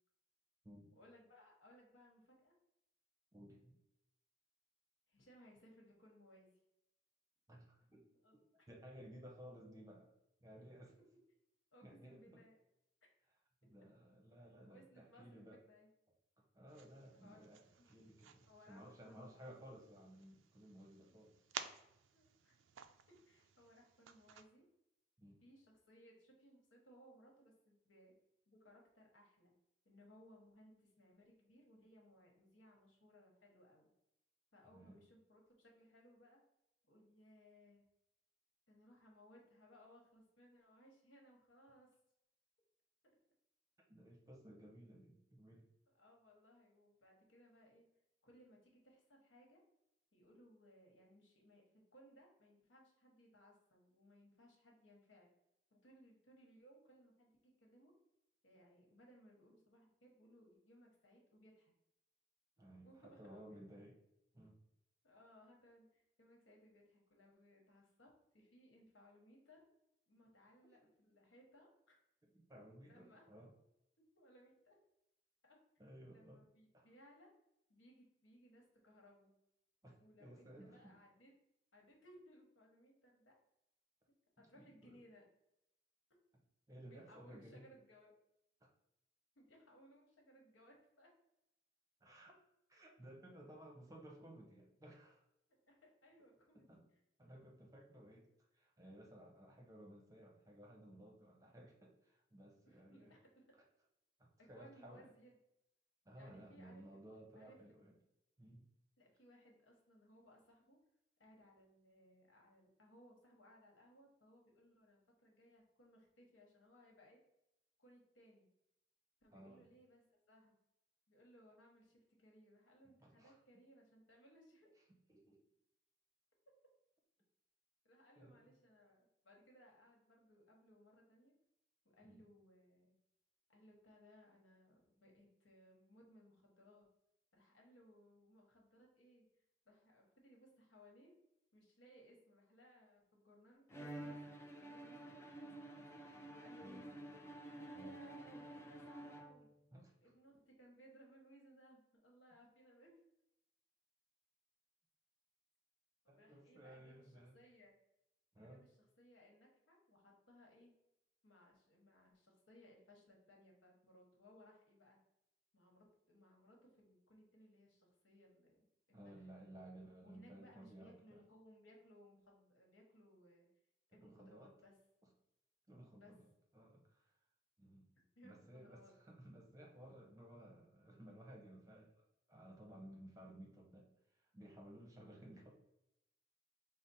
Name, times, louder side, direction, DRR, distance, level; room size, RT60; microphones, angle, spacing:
voice 1, 0.9-2.6 5.1-6.5 8.2-8.4 11.7-12.6 14.6-15.9 16.7-18.1 18.5-19.7 21.0-21.2 22.1-22.5 23.1-24.7 25.4-28.1 28.5-29.5 29.8-33.9 34.5-36.4 36.9-37.9 38.7-41.9 43.0-43.1 46.0-47.8 48.2-49.6 50.1-55.3 55.7-57.9 58.4-61.7 62.8-63.6 65.0-69.7 70.1-71.9 72.8-73.3 74.1-74.8 76.1-77.3 77.7-79.3 80.0-81.3 81.7-83.4 84.4-85.2 86.8-88.1 89.3-91.1 95.5-97.0 102.6-103.5 104.4-105.4 106.1-107.0 107.3-108.0 109.0-110.8 111.2-117.2 117.8-118.5 119.2-120.0 120.3-120.6 121.1-124.7 127.8-131.4 131.8-133.0 133.5-136.9 137.3-139.3 139.6-141.1 141.5-145.9 146.4-147.0 147.5-149.5 150.0-152.9 156.0-157.7 158.4-158.7 159.0-160.7 161.2-165.0 165.5-169.1 170.0-173.5 173.9-174.7 175.9-176.1 178.2-178.9, equal, 75° left, 0 dB, 1.2 m, -65 dB
voice 2, 3.3-3.8 7.5-8.0 8.7-10.1 10.4-10.9 11.8-12.4 13.6-15.6 16.4-21.5 25.2-25.4 34.6-35.0 43.9-45.6 62.6-64.0 64.3-64.6 70.6-70.9 72.2-73.5 75.8-76.4 76.7-76.9 79.8-81.0 84.4-85.0 86.7-87.6 88.6-88.7 92.0-92.4 92.7-95.2 96.5-96.9 97.2-98.3 98.5-103.2 104.2-105.1 106.0-108.0 108.4-108.7 119.3-119.7 123.0-123.4 125.1-125.4 128.1-128.5 132.0-132.2 146.6-146.8 147.7-148.0 149.7-149.9 156.1-157.4 158.3-158.6 168.9-171.2 173.9-174.5 175.7-176.3 176.5-177.2 177.6-177.9 178.2-185.5, right 1 dB, 20° right, 1 dB, 0.8 m, -58 dB
sound 1, 16.7-24.4, right 8 dB, 85° right, 0.4 m, -55 dB
Bowed string instrument, 143.7-149.7, right 1 dB, 15° left, 0.4 m, -51 dB
5.0 x 2.1 x 4.1 m, 0.84 s
head